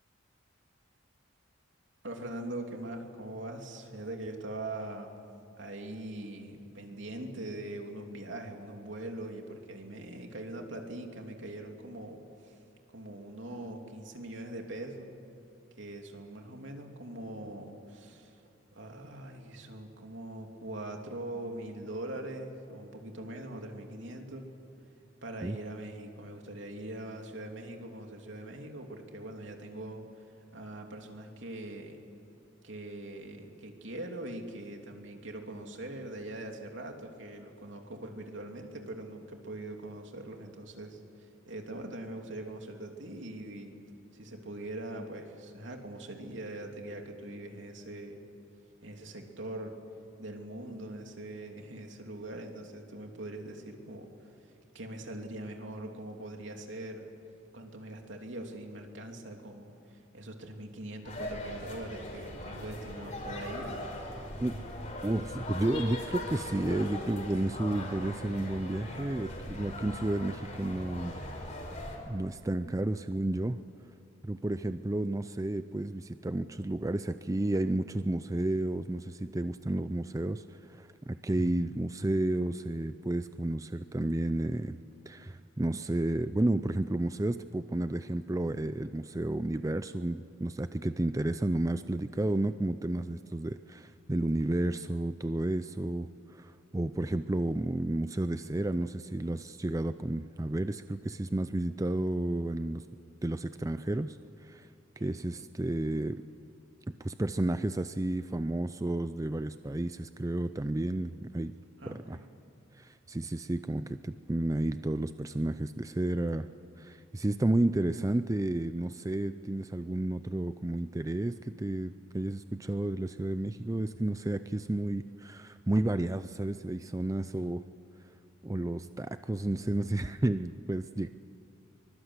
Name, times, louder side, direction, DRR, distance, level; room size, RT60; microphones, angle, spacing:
voice 1, 2.0-5.2 5.6-12.6 12.9-15.1 15.8-18.4 18.7-24.5 25.2-30.3 30.5-32.0 32.6-43.8 44.1-48.2 48.8-49.8 50.2-54.5 54.7-57.1 57.5-63.8 105.0-105.2 111.8-112.3, right 1 dB, 70° right, 3 dB, 3.1 m, -42 dB
sound 1, 61.0-72.0, left 1 dB, 40° left, 5.3 m, -40 dB
voice 2, 65.0-71.2 71.6-71.7 72.1-73.6 74.2-84.8 85.1-102.8 103.2-104.7 105.0-106.2 107.0-111.6 111.9-112.2 112.7-116.5 116.8-127.6 128.4-131.1, right 1 dB, 15° right, 11 dB, 0.4 m, -32 dB
24.0 x 21.5 x 8.2 m, 2.8 s
head